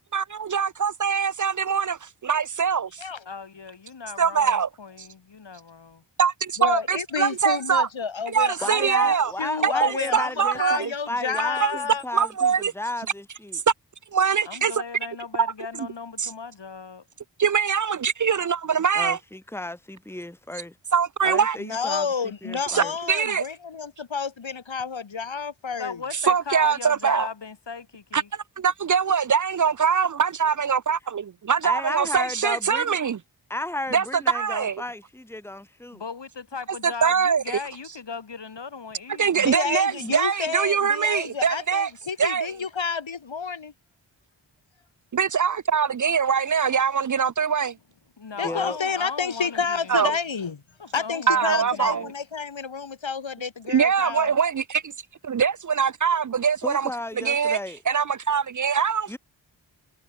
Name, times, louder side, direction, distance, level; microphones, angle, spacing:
voice 1, 0.1-3.0 4.2-4.7 6.2-6.3 6.6-7.9 8.3-9.3 9.6-10.9 11.6-11.7 12.1-12.7 14.1-14.7 15.4-15.5 15.8-15.9 16.2-16.3 17.4-19.2 20.9-21.6 22.7-23.4 26.3-27.3 28.1-33.2 33.9-34.8 36.8-37.4 39.2-41.9 42.2-42.5 45.1-47.7 49.9-50.1 51.3-52.1 53.7-54.9 55.2-56.9 57.2-57.6 57.9-59.2, right 6 dB, 45° right, 0.5 m, -23 dB
voice 2, 3.2-6.0 14.4-17.0 25.8-28.3 35.9-39.5 48.2-50.2 50.8-52.1, left 5 dB, 65° left, 3.0 m, -37 dB
voice 3, 6.6-12.0 21.6-26.0 39.4-43.7 48.4-50.6 50.9-54.4, left 5 dB, 85° left, 5.0 m, -30 dB
voice 4, 8.6-13.6 18.9-20.8 21.2-22.9 31.6-33.0 33.5-36.0 48.4-48.8 56.6-57.8 59.1-59.2, left 1 dB, 5° left, 1.7 m, -33 dB
cardioid pair, 45°, 45 cm